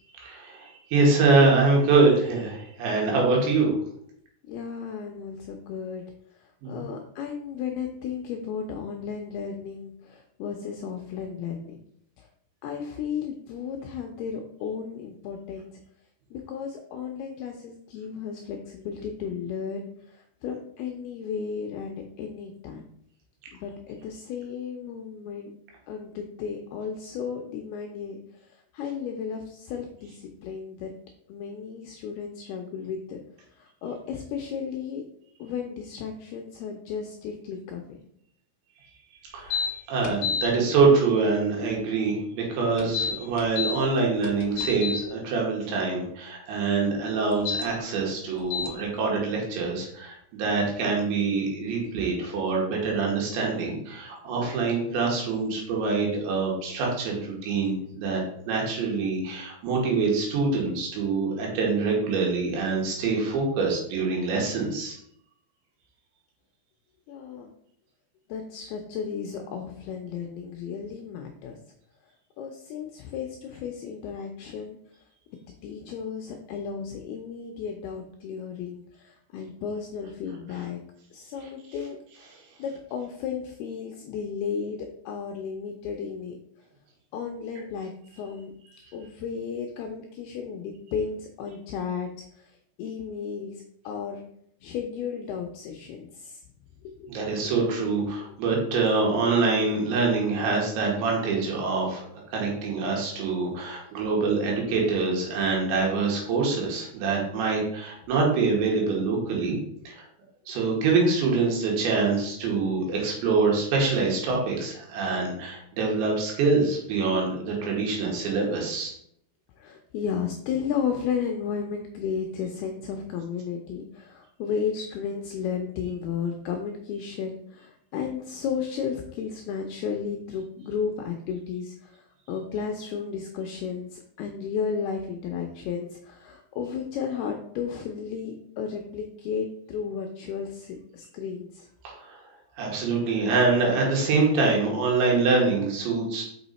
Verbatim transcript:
Yes, uh, I'm good. And how about you? Yeah, I'm also good. Mm. Uh, and when I think about online learning versus offline learning, I feel both have their own importance because online classes give us flexibility to learn from anywhere and anytime. But at the same moment, and they also demand a high level of self discipline that many students struggle with, uh, especially when distractions are just a click away. And that is so true, and I agree because while online learning saves uh, travel time and allows access to recorded lectures that can be replayed for better understanding, offline classrooms provide a structured routine that naturally motivates students to attend regularly and stay focused during lessons. Yeah, that structure is offline learning really matters. Uh, since face to face interaction with the teachers allows immediate doubt clearing and personal feedback, something that often feels delayed or limited in a online platform where communication depends on chats, emails, or scheduled out sessions. That is so true. But uh, online learning has the advantage of connecting us to global educators and diverse courses that might not be available locally. So, giving students the chance to explore specialized topics and develop skills beyond the traditional syllabus. Yeah, still the offline environment creates a sense of community where students learn teamwork, communication, and social skills naturally through group activities, uh, classroom discussions, and real life interactions, uh, which are hard to fully uh, replicate through virtual s- screens. Absolutely. And at the same time, online learning suits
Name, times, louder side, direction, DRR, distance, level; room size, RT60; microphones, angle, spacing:
voice 1, 0.2-3.7 6.6-6.9 39.3-65.0 97.1-109.6 109.9-110.1 110.5-118.9 141.8-142.2 142.6-146.2, right 4 dB, 75° right, -1 dB, 4.0 m, -25 dB
voice 2, 4.5-6.0 6.7-11.8 12.2-12.3 12.6-15.8 16.3-22.8 23.5-25.5 25.9-30.9 31.3-33.2 33.6-35.0 35.4-38.0 67.1-67.5 68.3-71.6 72.4-74.8 75.6-80.8 81.1-82.0 82.6-86.4 87.1-88.5 88.9-92.1 92.4-94.2 94.6-96.4 96.8-97.1 97.4-97.5 119.6-141.7, left 6 dB, 85° left, 3 dB, 2.3 m, -34 dB
sound 1, 39.5-39.7 40.0-40.5 42.8-43.7 44.2-45.0 47.3-47.6 48.5-48.7, left 6 dB, 65° left, 2.3 m, -28 dB
6.3 x 6.0 x 4.1 m, 0.70 s
omnidirectional pair, 5.3 m